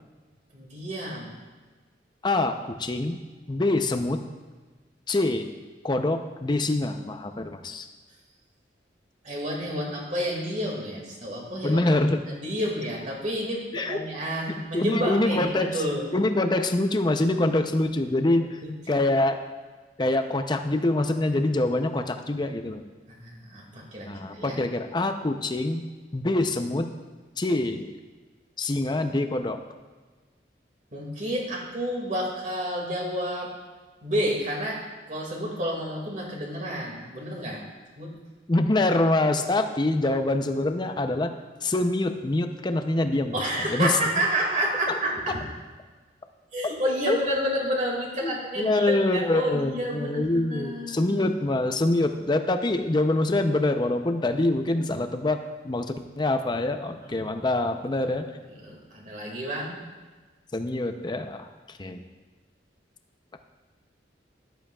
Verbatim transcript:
Diam. A. Kucing, B. Semut, C. Kodok, D. Singa. Nah, apa itu Mas? Hewan-hewan apa yang diam ya? Setahu aku benar. Diam ya, tapi ini pertanyaan menjebak. Ini, ini konteks, gitu. Ini konteks lucu Mas, ini konteks lucu. Jadi kayak kayak kocak gitu maksudnya. Jadi jawabannya kocak juga gitu loh. Apa kira-kira? Nah, apa kira-kira? A. Kucing, B. Semut, C. Singa, D. Kodok. Mungkin aku bakal jawab B, karena kalau semut kalau ngomong tuh nggak kedengeran, bener nggak? Benar Mas, tapi jawaban sebenarnya adalah semute. Mute kan artinya diam. Oh, jadi... oh iya benar benar benar kan artinya diam. Oh iya benar. Semute Mas, semute. Dan, tapi jawaban Mas Rian benar, walaupun tadi mungkin salah tebak maksudnya apa ya. Oke mantap, benar ya. Ada lagi Bang? Semute ya. Oke.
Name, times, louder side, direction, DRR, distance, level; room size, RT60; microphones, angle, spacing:
voice 1, 0.5-1.4 9.2-11.8 12.2-16.1 18.6-19.0 23.1-24.6 30.9-33.5 34.0-37.6 38.0-38.1 43.3-45.4 46.5-51.2 57.0-57.2 58.6-59.8, equal, 45° right, -1 dB, 2.1 m, -30 dB
voice 2, 2.2-3.2 3.5-4.2 5.1-5.5 5.8-7.9 11.6-12.2 13.7-14.0 14.7-15.8 16.1-18.6 18.9-19.4 20.0-22.8 24.1-25.8 26.1-26.9 27.4-27.9 28.6-29.6 38.5-41.3 41.6-44.0 44.9-45.0 47.1-47.2 48.2-55.4 55.6-58.2 60.5-62.0, left 2 dB, 25° left, 7 dB, 0.6 m, -25 dB
13.5 x 11.0 x 2.3 m, 1.3 s
head